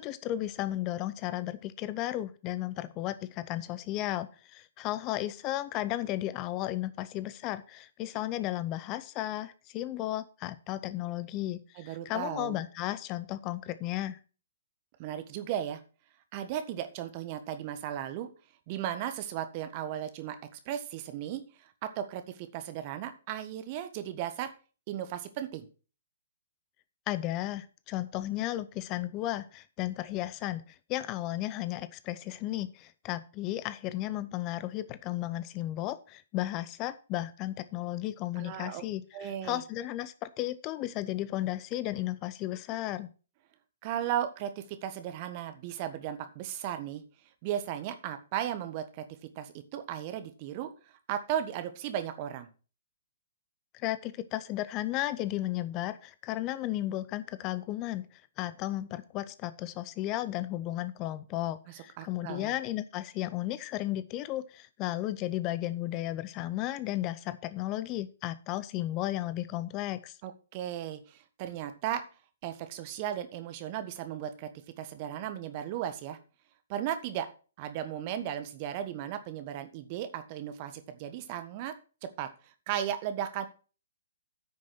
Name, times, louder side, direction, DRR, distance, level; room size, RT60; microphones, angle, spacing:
voice 1, 0.0-14.2 27.1-43.1 53.7-70.2, left 14 dB, 30° left, 15 dB, 0.7 m, -34 dB
voice 2, 11.7-12.6 15.0-15.8 16.3-18.3 18.7-24.5 24.9-25.7 38.4-38.8 39.1-39.6 43.8-47.0 47.4-52.5 61.7-62.5 70.2-72.0 72.4-74.5 74.8-76.2 76.7-77.3 77.6-81.7 82.0-82.3 82.7-83.5, right 10 dB, 35° right, 9 dB, 1.4 m, -36 dB
9.5 x 6.3 x 5.9 m, 0.36 s
figure-of-eight pair, 125°, 0 cm